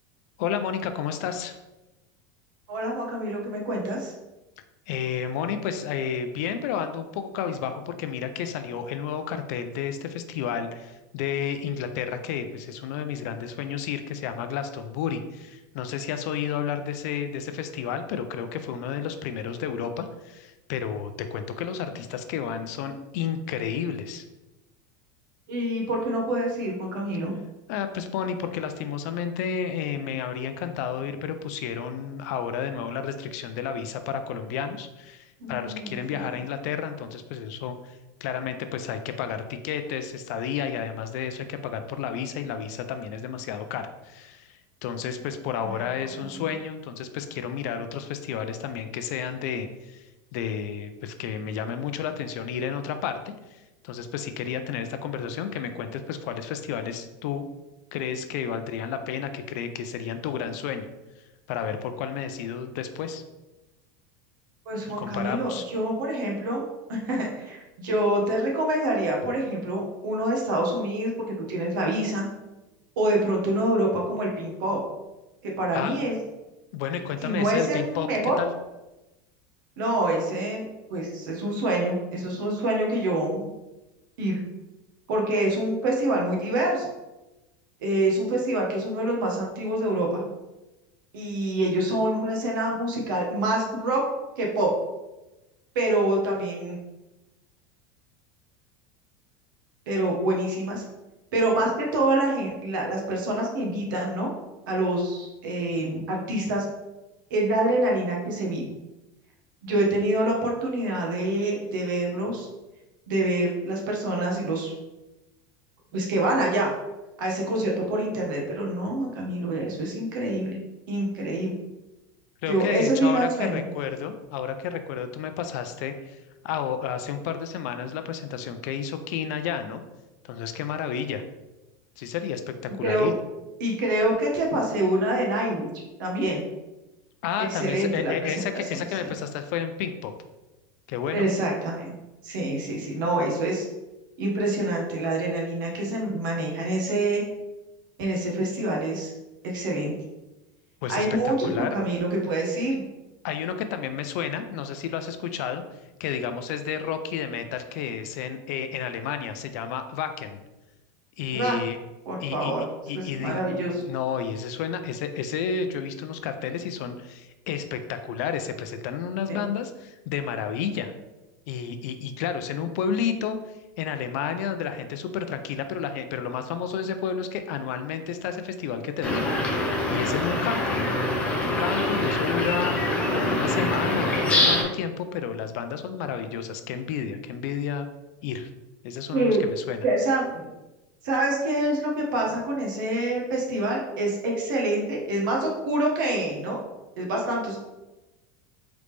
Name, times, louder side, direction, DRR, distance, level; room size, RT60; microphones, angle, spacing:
voice 1, 0.4-1.6 4.9-24.2 27.7-50.1 50.3-57.4 57.9-60.9 61.5-63.2 65.0-65.7 75.7-76.0 76.7-78.1 78.4-78.5 122.4-129.8 130.2-131.2 132.0-133.1 137.2-140.1 140.9-141.3 150.8-151.8 153.2-155.6 156.0-160.4 161.2-161.8 162.2-162.5 162.9-163.4 163.8-170.9 171.5-180.8 181.3-182.7 183.1-187.9 188.2-188.5 188.8-189.9, left 8 dB, 55° left, 9 dB, 0.4 m, -31 dB
voice 2, 2.7-4.1 25.5-27.3 35.4-36.3 46.2-46.5 64.7-72.2 73.0-74.8 75.4-76.1 77.2-78.4 79.8-80.6 80.9-83.5 84.2-84.4 85.1-86.9 87.8-90.2 91.1-94.0 94.4-94.7 95.7-96.8 99.9-100.8 101.3-104.3 104.7-106.7 107.3-108.7 109.6-112.5 113.1-114.7 115.9-116.7 117.2-120.6 120.9-121.5 122.5-123.6 132.7-133.1 133.6-135.7 136.0-136.4 137.5-138.6 139.0-139.1 141.1-141.9 142.2-143.7 144.2-147.2 148.0-149.1 149.4-149.9 150.9-152.8 161.3-161.6 162.1-162.6 162.9-163.8 169.3-169.4 189.1-189.4 189.8-190.5 191.0-196.6 197.0-197.7, right 1 dB, 75° right, 0 dB, 1.1 m, -26 dB
sound 1, 179.0-184.6, left 1 dB, 10° left, 0.6 m, -24 dB
3.9 x 3.3 x 3.3 m, 1.0 s
supercardioid pair, 170°, 11 cm